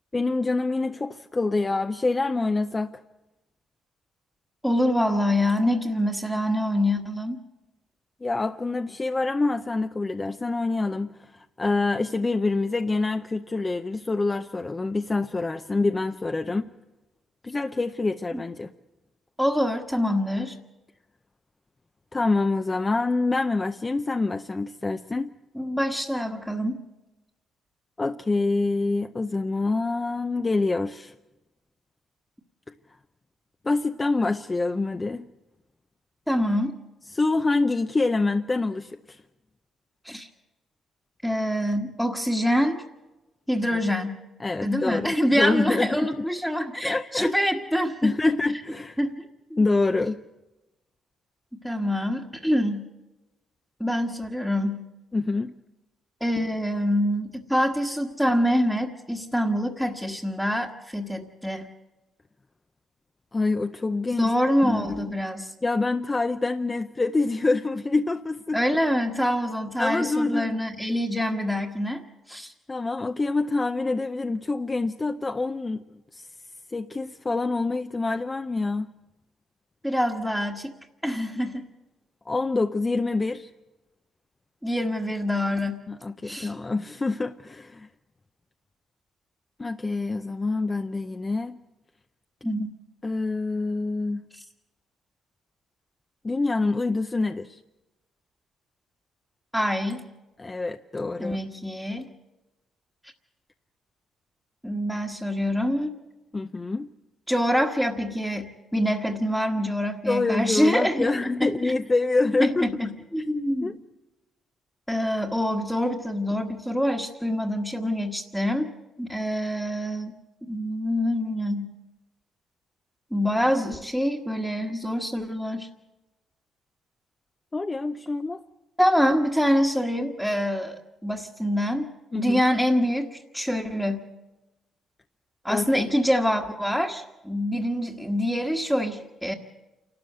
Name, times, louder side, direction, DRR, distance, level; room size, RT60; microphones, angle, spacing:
voice 1, 0.1-3.0 8.2-11.3 11.6-16.7 17.4-18.7 22.1-25.3 28.0-31.1 33.6-35.2 37.1-39.2 44.4-46.1 46.8-47.3 48.0-49.0 49.6-50.2 55.1-55.5 63.3-64.3 64.6-65.1 65.6-68.6 69.8-70.5 72.7-76.3 76.7-78.9 82.3-83.5 85.9-87.9 89.6-91.6 93.0-94.3 96.2-97.6 100.4-101.4 106.3-106.9 110.1-112.7 113.6-113.7 127.5-128.4 132.1-132.4 135.5-135.8, left 3 dB, 25° left, 7 dB, 0.6 m, -26 dB
voice 2, 4.6-7.4 18.3-18.4 19.4-20.5 25.5-26.8 36.3-36.8 40.0-40.3 41.2-42.8 43.5-44.2 44.6-48.3 49.0-49.1 49.5-49.6 51.6-52.8 53.8-54.8 56.2-61.7 64.2-65.5 68.5-72.5 79.8-80.7 81.0-81.6 84.6-85.8 86.2-86.5 92.4-92.7 99.5-100.0 101.2-102.1 103.0-103.1 104.6-106.0 107.3-111.1 111.4-111.7 112.4-113.7 114.9-118.7 119.0-120.1 120.5-121.7 123.1-125.7 128.8-131.9 132.1-134.1 135.4-139.3, equal, ahead, -2 dB, 1.4 m, -25 dB
28.0 x 12.5 x 7.8 m, 1.1 s
cardioid pair, 90°, 0 cm